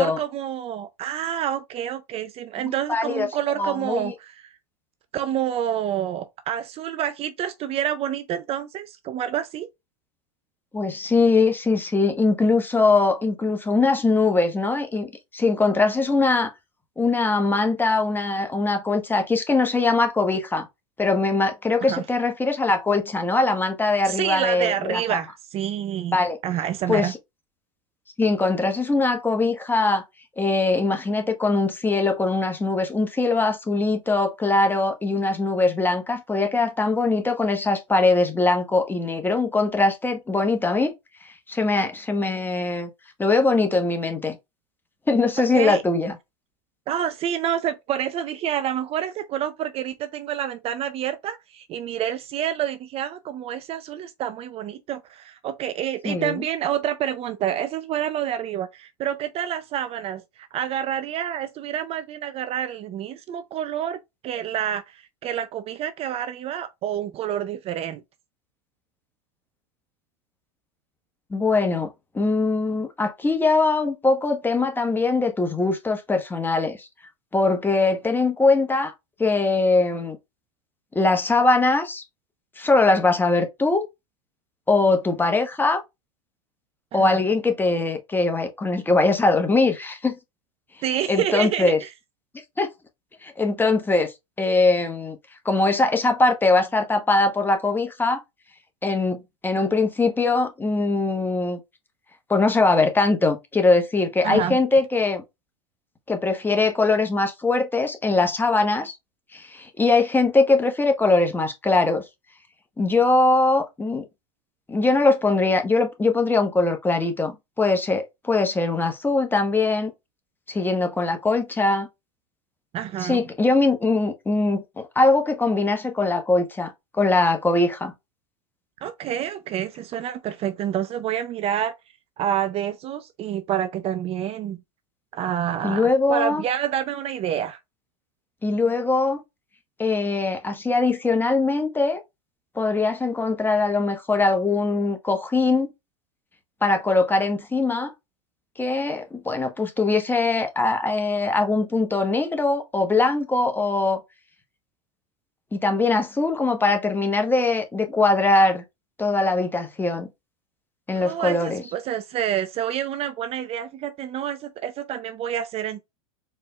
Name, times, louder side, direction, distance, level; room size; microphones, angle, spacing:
voice 1, 0.0-4.4 5.1-9.7 21.9-22.0 24.0-26.2 26.4-27.1 45.6-45.8 46.9-68.0 86.9-87.2 90.8-91.9 104.2-104.6 122.7-123.2 128.8-131.7 132.2-134.6 135.1-137.6 161.0-165.8, right 10 dB, 35° right, 0.5 m, -28 dB
voice 2, 2.6-3.3 3.6-4.1 10.7-16.5 17.0-20.7 21.0-25.2 26.1-26.4 26.9-27.2 28.2-30.0 30.4-40.9 41.2-42.9 43.2-44.4 45.1-46.1 56.0-56.4 71.3-76.9 77.3-78.9 79.2-80.2 80.9-82.0 82.6-83.8 84.7-85.8 86.9-90.1 91.1-91.8 92.6-92.7 93.2-95.2 95.4-98.2 98.8-99.2 99.4-101.6 102.3-105.2 106.1-109.0 109.3-112.0 112.8-114.0 114.7-119.9 120.5-121.9 123.0-126.7 127.0-127.9 135.6-136.4 138.4-139.2 139.8-142.0 142.6-145.7 146.6-147.9 148.6-154.0 155.5-158.6 159.0-160.1 160.9-161.6, left 3 dB, 10° left, 1.0 m, -21 dB
4.3 x 3.3 x 2.3 m
hypercardioid pair, 95°, 17 cm